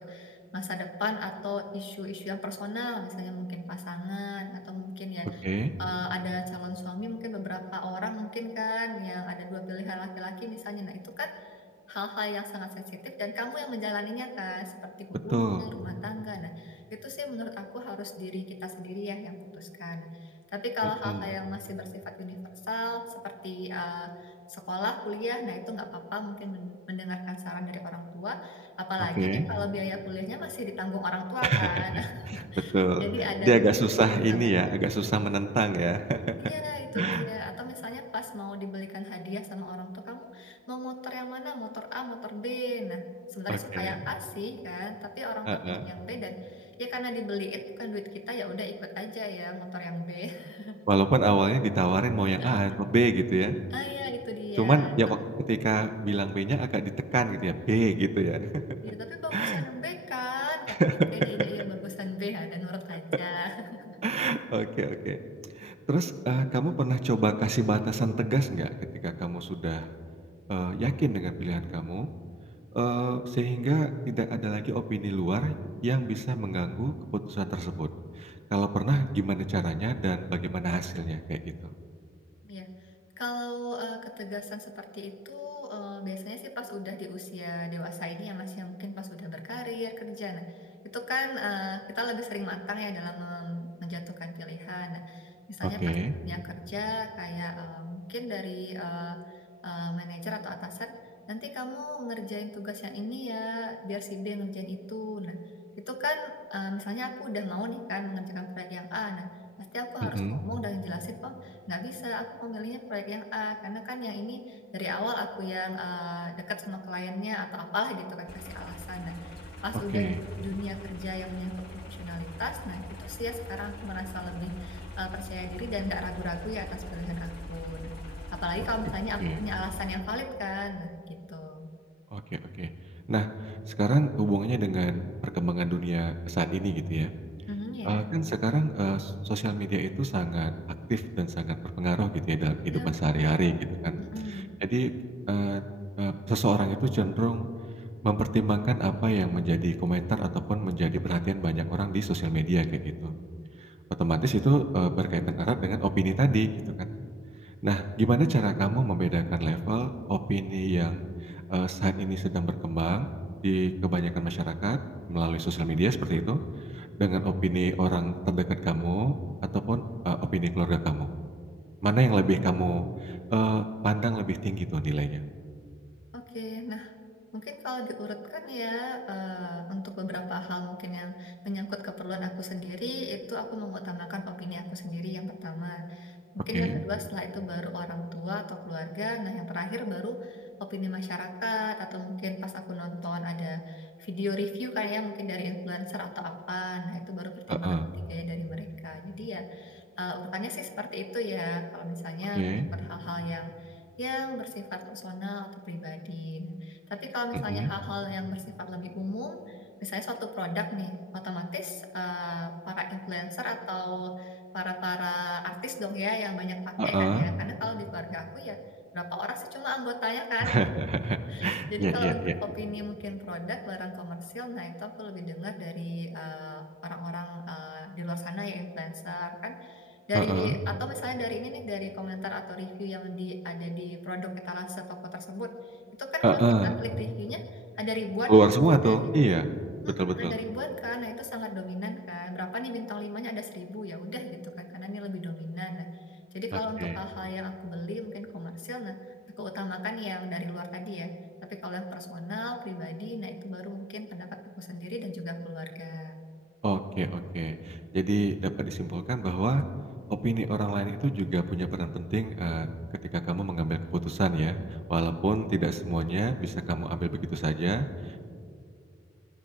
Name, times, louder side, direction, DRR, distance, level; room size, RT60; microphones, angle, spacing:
voice 1, 0.0-5.4 5.8-11.6 11.9-21.9 22.2-22.4 22.7-32.7 33.0-33.7 34.1-34.7 36.4-43.0 43.3-50.8 52.4-52.5 53.7-55.1 58.8-60.8 61.1-64.0 82.4-82.7 83.2-99.2 99.6-100.9 101.3-105.4 105.9-109.3 109.7-127.9 128.4-131.7 137.5-138.0 142.7-143.6 144.0-144.5 176.1-176.9 177.3-186.2 186.5-218.6 218.9-220.6 221.3-235.5 236.0-236.4 236.8-238.3 238.7-239.1 239.8-245.9 246.3-248.9 249.4-251.1 251.5-256.2, left 2 dB, 90° left, 3 dB, 1.3 m, -35 dB
voice 2, 15.3-15.6 21.0-21.2 29.2-29.4 31.4-32.0 32.3-32.4 32.7-36.4 36.9-37.3 43.5-43.9 45.5-45.9 50.9-53.6 54.6-55.2 55.5-58.8 59.3-59.6 60.7-61.1 64.0-65.2 65.6-68.7 69.0-69.9 70.5-72.1 72.7-75.6 75.8-76.9 77.3-77.9 78.2-81.4 95.6-96.1 110.0-110.4 119.9-120.2 129.2-129.4 132.1-132.7 133.1-137.1 137.8-140.5 140.9-143.5 143.8-144.0 144.3-144.9 145.3-145.6 146.0-147.5 148.0-153.1 153.6-153.7 154.0-156.5 156.8-156.9 157.6-163.1 163.4-164.8 165.1-166.4 166.7-169.1 169.7-171.1 171.8-175.2 186.5-186.8 197.5-197.9 202.3-202.7 207.5-207.7 216.8-217.3 220.4-222.3 230.1-230.6 236.2-236.7 238.3-239.4 240.0-240.3 246.5-247.0 256.6-259.6 260.2-262.7 263.1-267.9, right 2 dB, 35° right, 10 dB, 0.6 m, -27 dB
sound 1, 118.3-130.0, left 1 dB, 55° left, 1.9 m, -42 dB
22.5 x 21.0 x 2.6 m, 2.4 s
head